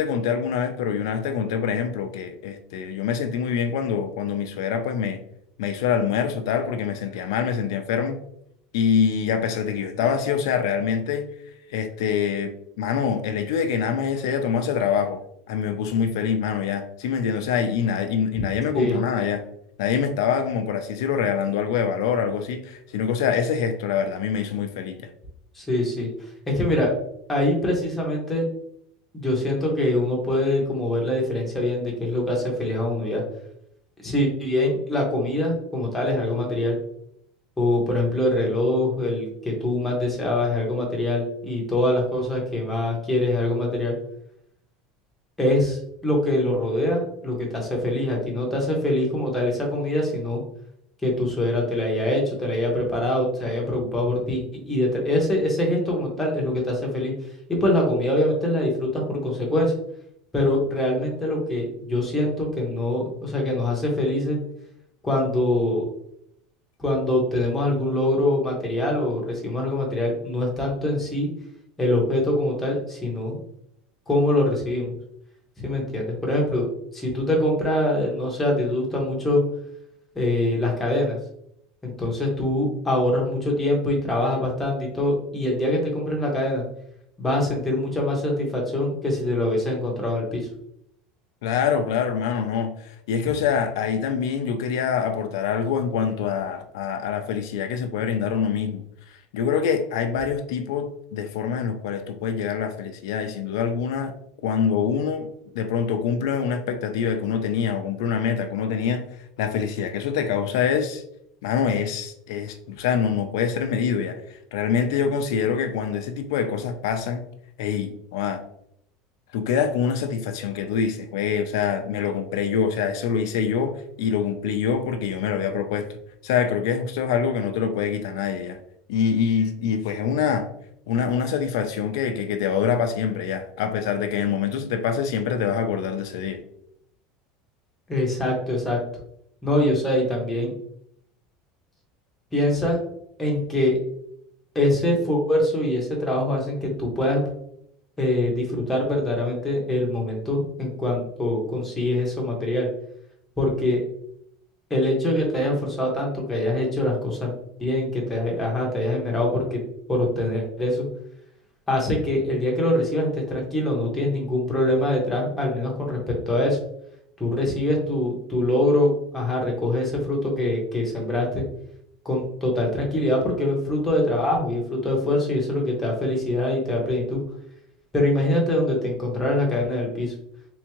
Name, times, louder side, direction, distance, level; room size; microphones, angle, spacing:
voice 1, 0.0-5.2 5.6-8.2 8.7-11.3 11.7-15.2 15.5-19.4 19.8-25.1 91.4-98.8 99.3-104.1 104.4-105.3 105.5-109.1 109.4-111.0 111.4-114.2 114.5-117.2 117.6-118.4 119.3-125.9 126.2-128.6 128.9-130.5 130.9-136.4, left 7 dB, 85° left, 0.5 m, -25 dB
voice 2, 25.5-26.9 27.3-28.4 29.1-33.2 34.0-36.8 37.6-44.0 45.4-50.4 51.0-57.1 57.5-59.7 60.3-64.4 65.0-65.8 66.8-71.3 71.8-73.4 74.1-74.9 75.6-76.7 76.9-79.4 80.1-81.2 81.8-86.6 87.2-90.5 137.9-138.8 139.4-140.5 142.3-142.8 143.2-143.8 144.5-147.2 148.0-152.7 153.4-153.8 154.7-159.6 159.9-160.9 161.7-166.6 167.2-171.4 172.0-177.2 177.9-180.1, left 1 dB, 5° left, 0.8 m, -24 dB
3.6 x 3.4 x 3.0 m
cardioid pair, 180°, 2 cm